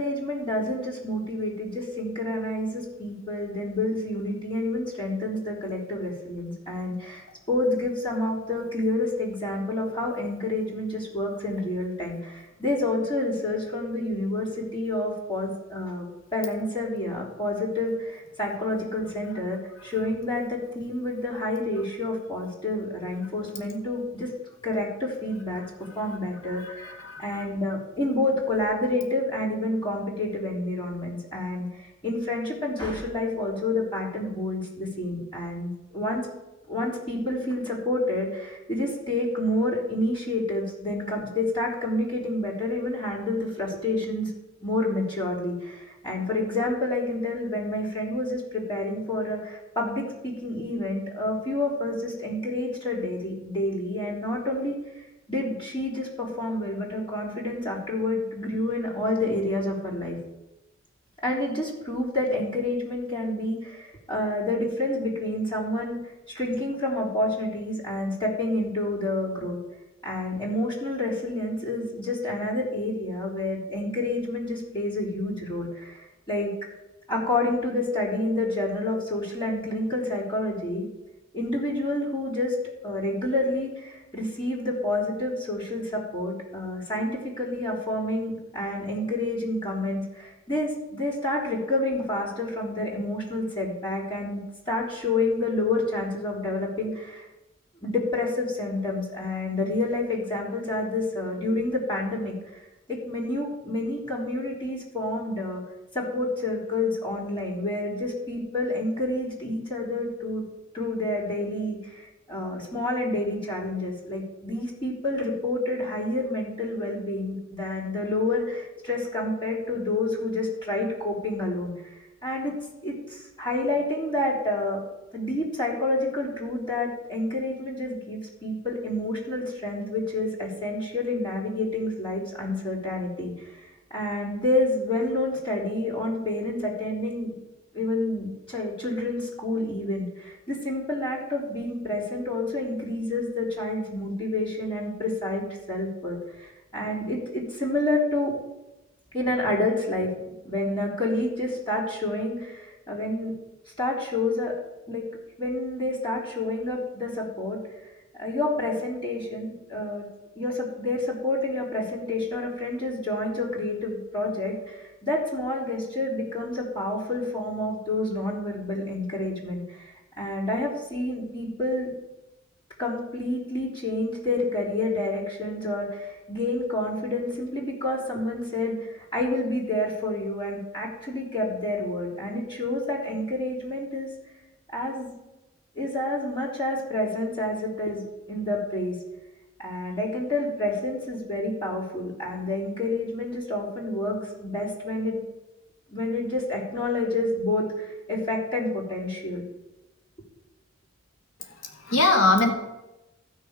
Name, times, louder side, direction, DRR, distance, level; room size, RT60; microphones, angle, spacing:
voice 1, 0.0-24.3 24.6-25.6 26.0-36.2 36.7-44.3 44.6-60.2 61.2-66.0 66.3-69.6 70.0-76.5 77.1-80.8 81.3-97.3 97.8-102.6 102.9-105.6 105.9-110.4 110.7-122.5 122.8-124.8 125.1-133.3 133.6-137.3 137.7-148.3 149.1-150.1 150.4-153.3 153.8-154.6 154.9-155.1 155.4-157.6 158.2-160.1 160.4-171.9 172.8-184.1 184.7-185.1 185.8-189.0 189.6-195.2 195.9-199.5, left 2 dB, 25° left, -6 dB, 3.6 m, -29 dB
voice 2, 26.5-27.5 201.4-202.5, left 2 dB, 80° left, 3 dB, 2.0 m, -24 dB
14.5 x 6.5 x 5.2 m, 0.99 s
head